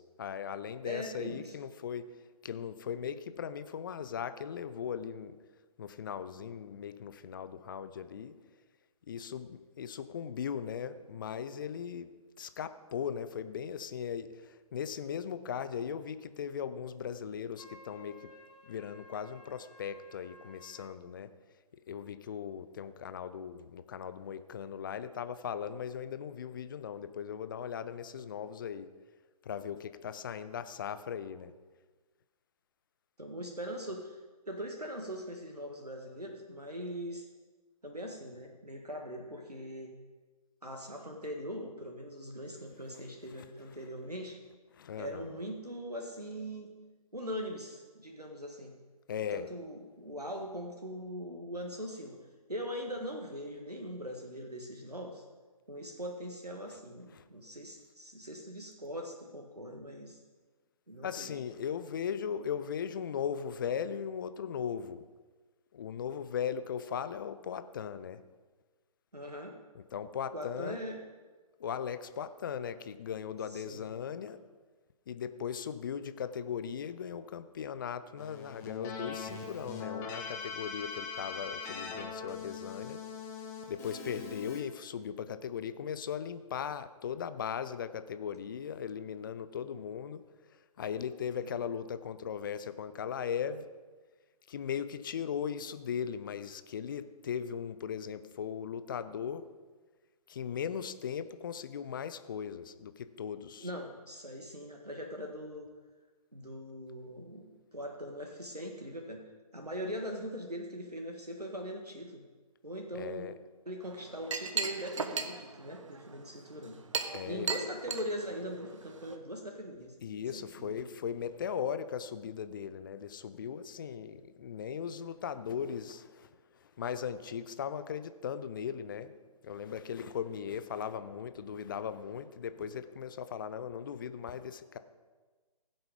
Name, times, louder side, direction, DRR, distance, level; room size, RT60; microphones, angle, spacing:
voice 1, 0.0-2.1 2.4-5.4 5.8-8.4 9.1-12.1 12.4-18.3 18.6-21.3 21.9-28.9 29.4-31.5 44.8-45.3 49.1-49.5 57.2-57.3 61.0-65.0 65.7-68.2 69.7-70.8 71.6-74.4 75.1-83.0 83.7-90.2 90.8-93.7 94.5-99.4 100.3-103.7 112.9-113.3 117.1-117.5 120.0-126.4 126.6-129.1 129.4-134.8, left 8 dB, 35° left, 12 dB, 0.6 m, -38 dB
voice 2, 0.8-1.6 33.2-34.2 34.5-37.3 37.8-39.9 40.6-44.4 45.0-46.7 47.1-48.7 49.2-52.2 52.5-55.2 55.7-60.2 60.9-61.4 69.1-69.6 70.3-71.0 73.5-73.9 91.4-91.6 103.6-105.7 106.3-109.2 109.5-112.2 112.6-113.3 113.6-116.8 117.2-120.0 120.3-120.8, equal, 90° right, 2 dB, 1.6 m, -41 dB
Wind instrument woodwind instrument, 17.5-20.9, left 2 dB, 80° left, 3.4 m, -55 dB
Keyboard (musical), 78.2-84.6, left 5 dB, 15° left, 1.3 m, -41 dB
Chink clink, 113.8-119.2, right 4 dB, 55° right, 1.2 m, -38 dB
16.0 x 7.9 x 5.3 m, 1.3 s
figure-of-eight pair, 135°, 19 cm